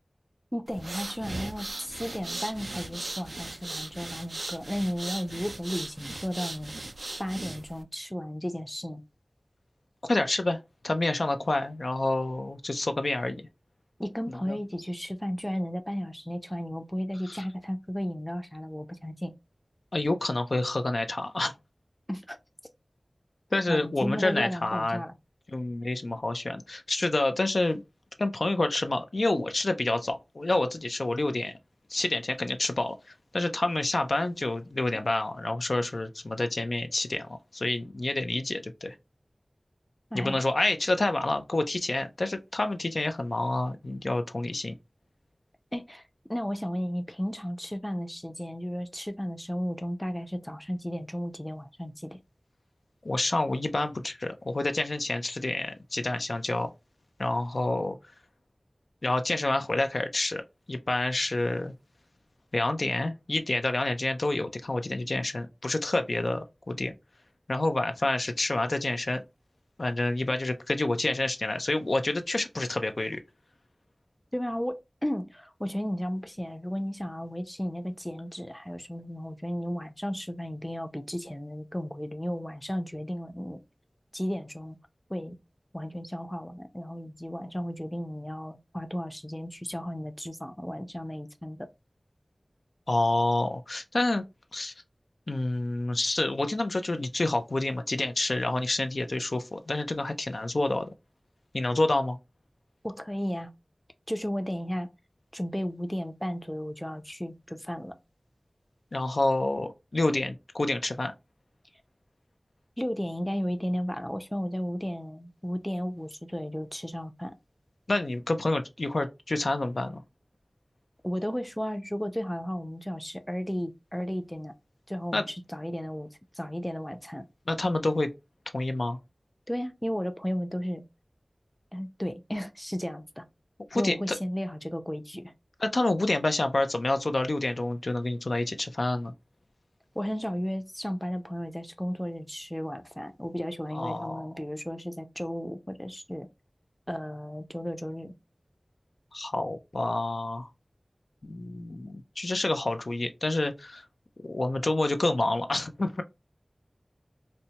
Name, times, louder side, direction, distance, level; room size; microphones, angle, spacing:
voice 1, 0.5-6.7 7.2-9.0 14.0-19.3 22.1-22.4 23.7-25.2 40.1-40.4 45.7-46.0 46.3-52.2 74.3-83.6 84.1-84.8 85.1-85.4 85.7-91.7 102.8-103.5 104.1-104.9 105.3-107.9 112.8-117.4 121.0-124.5 124.9-126.1 126.4-127.3 129.5-130.8 131.7-133.2 133.7-135.3 140.0-146.3 146.9-148.2, equal, 10° left, 0.5 m, -34 dB
sound 1, 0.7-7.8, right 2 dB, 75° right, 0.4 m, -38 dB
voice 2, 10.1-10.6 10.8-13.4 14.5-14.6 17.3-17.4 19.9-21.5 23.5-25.0 25.5-27.8 28.2-31.5 31.9-32.9 33.3-37.3 37.5-38.9 40.1-44.7 53.0-56.7 57.2-58.0 59.0-60.4 60.7-61.7 62.5-66.9 67.5-69.2 69.8-73.2 92.9-94.2 94.5-94.7 95.3-100.8 101.5-102.2 108.9-111.1 117.9-120.0 125.1-125.2 127.5-128.1 128.5-129.0 133.7-134.1 135.6-139.1 143.7-144.3 149.1-150.5 151.3-153.8 154.2-156.0, left 2 dB, 75° left, 0.4 m, -28 dB
4.2 x 2.1 x 2.7 m
wide cardioid pair, 45°, 0 cm